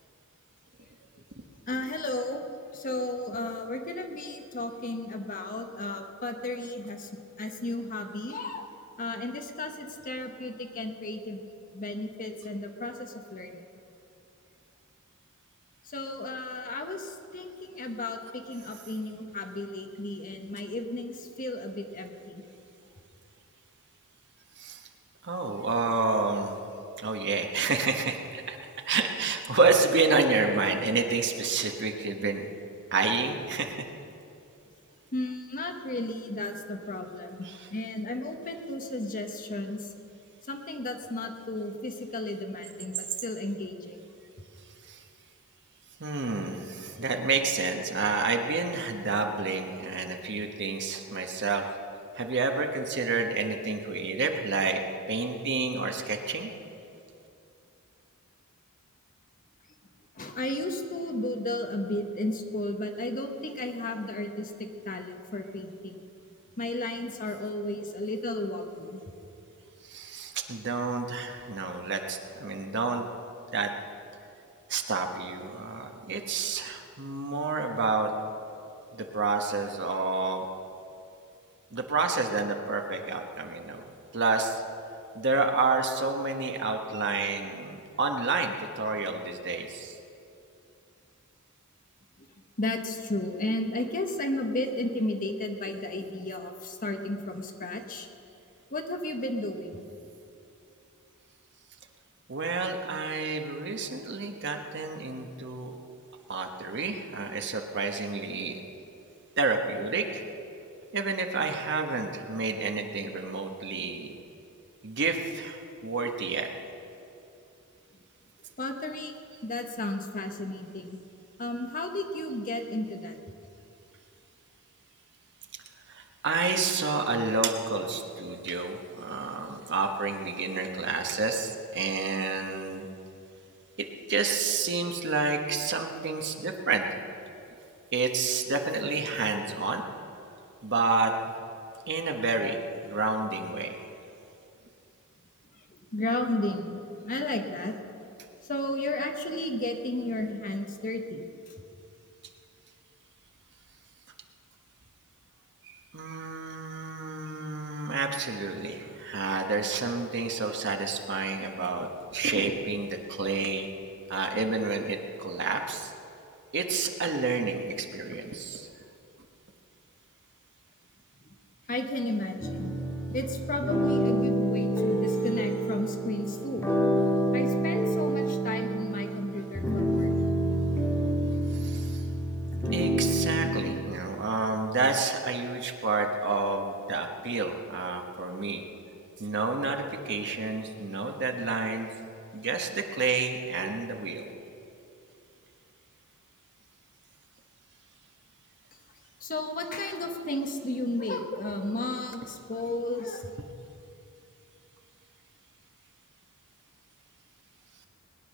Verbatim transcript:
Uh, hello. So uh, we're gonna be talking about uh, pottery as as new hobby, uh, and discuss its therapeutic and creative benefits and the process of learning. So uh, I was thinking about picking up a new hobby lately, and my evenings feel a bit empty. Oh, um, oh yeah. What's been on your mind? Anything specific you've been eyeing? Hmm, not really. That's the problem. And I'm open to suggestions. Something that's not too physically demanding but still engaging. Hmm, that makes sense. Uh, I've been dabbling in a few things myself. Have you ever considered anything creative like painting or sketching? I used to doodle a bit in school, but I don't think I have the artistic talent for painting. My lines are always a little wobbly. Don't, no, let's, I mean, don't that stop you. Uh, it's more about the process of the process than the perfect outcome, you know. Plus, there are so many outline online tutorial these days. That's true, and I guess I'm a bit intimidated by the idea of starting from scratch. What have you been doing? Well, I recently gotten into pottery. Uh, it's surprisingly therapeutic, even if I haven't made anything remotely gift worthy yet. Pottery? That sounds fascinating. Um, how did you get into that? I saw a local studio um, offering beginner classes, and it just seems like something's different. It's definitely hands on, but in a very grounding way. Grounding. I like that. So you're actually getting your hands dirty. Mm, absolutely. Uh, there's something so satisfying about shaping the clay, uh, even when it collapses. It's a learning experience. I can imagine. It's probably a good way to disconnect from screens too. I spend so much time on my computer for work. Exactly. You know, um, that's a huge part of the appeal uh, for me. No notifications, no deadlines, just the clay and the wheel. So, what kind of things do you make? Uh, mugs, bowls?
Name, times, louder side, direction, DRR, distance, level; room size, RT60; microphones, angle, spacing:
voice 1, 1.7-2.5 2.7-7.1 7.4-8.7 9.0-11.4 11.7-13.6 15.8-22.4 35.1-39.9 40.5-44.0 60.1-66.1 66.6-69.0 92.6-98.1 98.7-99.8 118.6-119.1 119.4-121.0 121.4-123.2 145.7-147.8 148.5-151.2 171.7-172.8 173.1-176.7 177.3-180.1 199.2-203.3, left 1 dB, 40° left, 5 dB, 1.2 m, -33 dB
voice 2, 25.2-26.6 27.0-32.5 32.9-33.9 37.4-37.7 44.9-45.0 46.0-51.6 52.2-54.8 55.1-56.5 69.8-73.1 73.5-73.7 74.7-78.1 78.9-80.5 81.7-83.8 84.1-84.6 85.1-89.9 102.3-105.8 106.3-108.6 109.4-110.2 110.9-114.1 114.8-116.5 125.9-132.9 133.8-136.8 137.9-139.8 140.6-141.1 141.9-142.6 142.8-143.7 155.6-163.7 164.1-165.9 166.5-168.7 181.5-182.0 182.7-188.6 189.2-191.9 192.3-194.2, right 4 dB, 55° right, 4 dB, 1.3 m, -29 dB
sound 1, 172.4-183.5, right 1 dB, 15° left, 1.8 m, -28 dB
20.5 x 10.5 x 6.5 m, 2.7 s
head